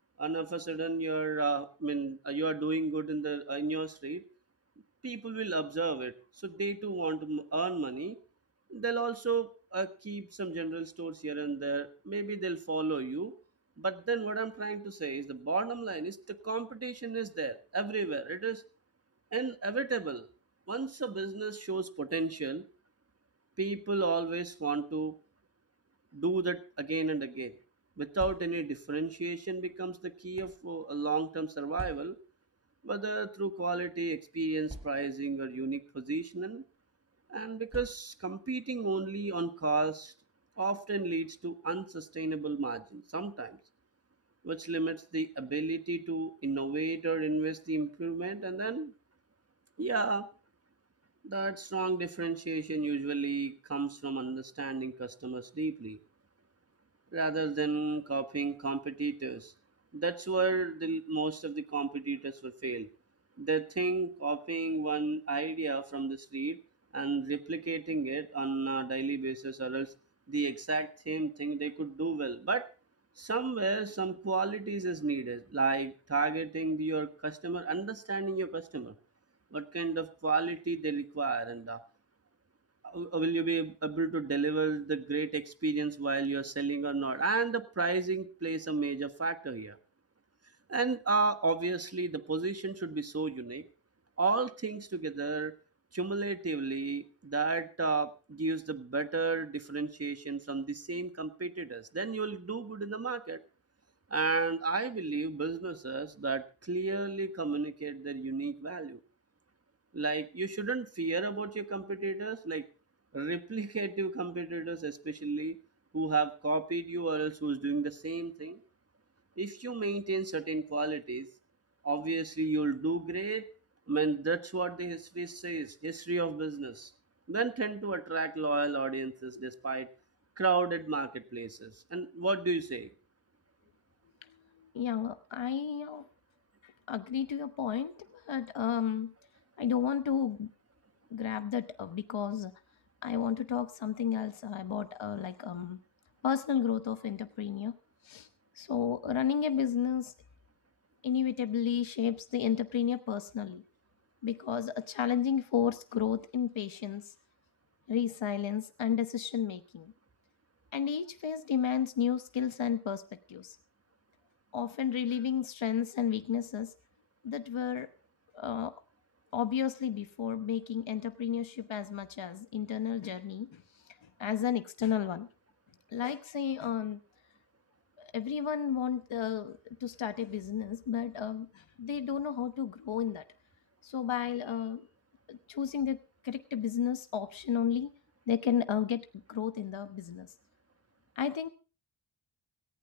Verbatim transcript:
and of a sudden you're uh, I mean uh, you are doing good in the uh, in your street, people will observe it, so they too want to m- earn money. They'll also uh, keep some general stores here and there, maybe they'll follow you. But then what I'm trying to say is the bottom line is the competition is there everywhere, it is inevitable. Once a business shows potential, people always want to do that again and again. Without any differentiation becomes the key of uh, a long-term survival, whether through quality, experience, pricing, or unique positioning. And because competing only on cost often leads to unsustainable margins sometimes, which limits the ability to innovate or invest the improvement. And then, yeah, that strong differentiation usually comes from understanding customers deeply rather than copying competitors. That's where the most of the competitors will fail. They think copying one idea from the street and replicating it on a daily basis, or else the exact same thing they could do well. But somewhere some qualities is needed, like targeting your customer, understanding your customer, what kind of quality they require, and uh, uh, will you be able to deliver the great experience while you're selling or not. And the pricing plays a major factor here. And uh, obviously the position should be so unique, all things together cumulatively, that uh, gives the better differentiation from the same competitors, then you will do good in the market. And I believe businesses that clearly communicate their unique value, like you shouldn't fear about your competitors, like replicative competitors especially, who have copied you or else who's doing the same thing. If you maintain certain qualities, obviously you'll do great. I mean, that's what the history says. History of business then tend to attract loyal audiences despite crowded marketplaces. And what do you say? Yeah, I uh, agree to your point, but um, I don't want to grab that uh, because I want to talk something else uh, about uh, like um personal growth of entrepreneur. So running a business inevitably shapes the entrepreneur personally because a challenging force growth in patience, resilience, and decision making. And each phase demands new skills and perspectives, often relieving strengths and weaknesses that were uh, obviously before, making entrepreneurship as much as internal journey as an external one. Like say, um, everyone want uh, to start a business, but um, they don't know how to grow in that. So by uh, choosing the correct business option only, they can uh, get growth in the business. I think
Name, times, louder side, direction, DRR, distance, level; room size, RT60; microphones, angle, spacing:
voice 1, 0.2-4.2 5.0-6.1 6.4-8.2 8.7-13.3 13.8-18.6 19.3-20.3 20.7-22.6 23.6-25.1 26.1-27.5 28.0-32.1 32.8-36.6 37.3-40.1 40.6-43.6 44.4-48.9 49.8-50.3 51.2-56.0 57.1-59.5 59.9-62.9 63.4-66.6 66.9-69.9 70.3-72.7 73.2-78.9 79.5-81.8 82.8-89.8 90.7-93.6 94.2-95.5 95.9-103.4 104.1-109.0 109.9-112.6 113.1-115.6 115.9-118.6 119.4-121.3 121.8-123.5 123.9-126.9 127.3-129.9 130.4-132.9, right 3 dB, 30° right, 10 dB, 1.5 m, -32 dB
sound 1, 28.2-28.8 29.6-30.6 31.7-32.4 33.2-33.4 33.7-33.8 34.7-35.3 36.2-36.4 37.7-38.3, right 1 dB, 10° right, 3.8 m, -46 dB
voice 2, 134.6-136.0 136.6-139.1 139.6-140.5 141.1-142.5 143.0-145.8 146.2-147.7 148.0-148.3 148.5-150.1 151.0-153.6 154.2-157.1 157.9-159.9 160.7-163.0 163.3-163.6 164.5-166.7 167.2-167.9 168.3-168.7 169.3-173.6 174.2-175.3 175.9-177.0 178.0-183.2 183.8-184.8 185.3-186.0 186.2-187.9 188.3-189.0 189.3-190.3 191.2-191.5, left 8 dB, 65° left, 10 dB, 1.1 m, -32 dB
18.0 x 15.0 x 3.6 m, 0.35 s
wide cardioid pair, 85°, 50 cm